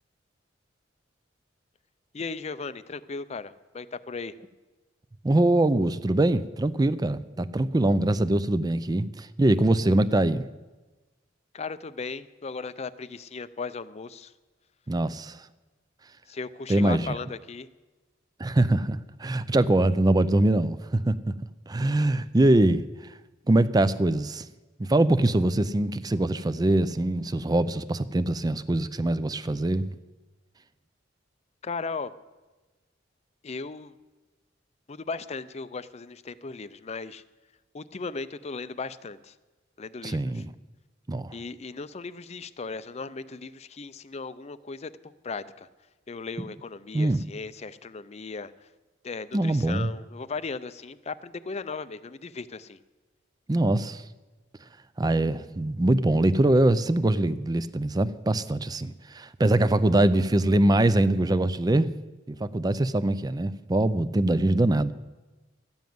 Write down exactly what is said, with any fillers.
E aí, Giovanni, tranquilo, cara? Como é que tá por aí? Ô, Augusto, tudo bem? Tranquilo, cara. Tá tranquilão, graças a Deus, tudo bem aqui. E aí, com você, como é que tá aí? Cara, eu tô bem, tô agora naquela preguicinha pós-almoço. Nossa, Se eu até cochilar imagino. falando aqui. Te acorda, não pode dormir, não. E aí, como é que tá as coisas? Me fala um pouquinho sobre você, assim, o que que você gosta de fazer, assim, seus hobbies, seus passatempos, assim, as coisas que você mais gosta de fazer. Cara, ó, eu mudo bastante o que eu gosto de fazer nos tempos livres, mas ultimamente eu tô lendo bastante, lendo livros. Sim, não. E, e não são livros de história, são normalmente livros que ensinam alguma coisa tipo prática. Eu leio economia, Hum, ciência, astronomia, eh, não, bom. nutrição, eu vou variando assim pra aprender coisa nova mesmo, eu me divirto assim. Nossa. Ah, é muito bom. Leitura, eu sempre gosto de ler, ler também, sabe? Bastante, assim. Apesar que a faculdade me fez ler mais ainda que eu já gosto de ler. E faculdade, você sabe como é que é, né? Pô, o tempo da gente é danado.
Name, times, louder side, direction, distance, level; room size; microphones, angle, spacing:
voice 1, 2.1-4.3 11.5-14.3 16.3-17.7 31.6-32.1 33.4-33.9 34.9-37.2 37.7-39.3 39.8-40.4 41.3-44.9 45.2-45.7 46.1-48.5 49.0-52.8, left 4 dB, 35° left, 0.5 m, -37 dB
voice 2, 5.2-10.5 14.9-15.4 16.7-17.2 18.4-21.4 21.7-22.8 23.5-24.5 24.8-29.9 40.0-40.5 41.1-41.4 46.9-47.2 49.3-49.9 53.5-54.0 55.0-61.9 62.3-64.9, right 1 dB, 20° right, 0.4 m, -23 dB
13.5 x 7.2 x 9.3 m
head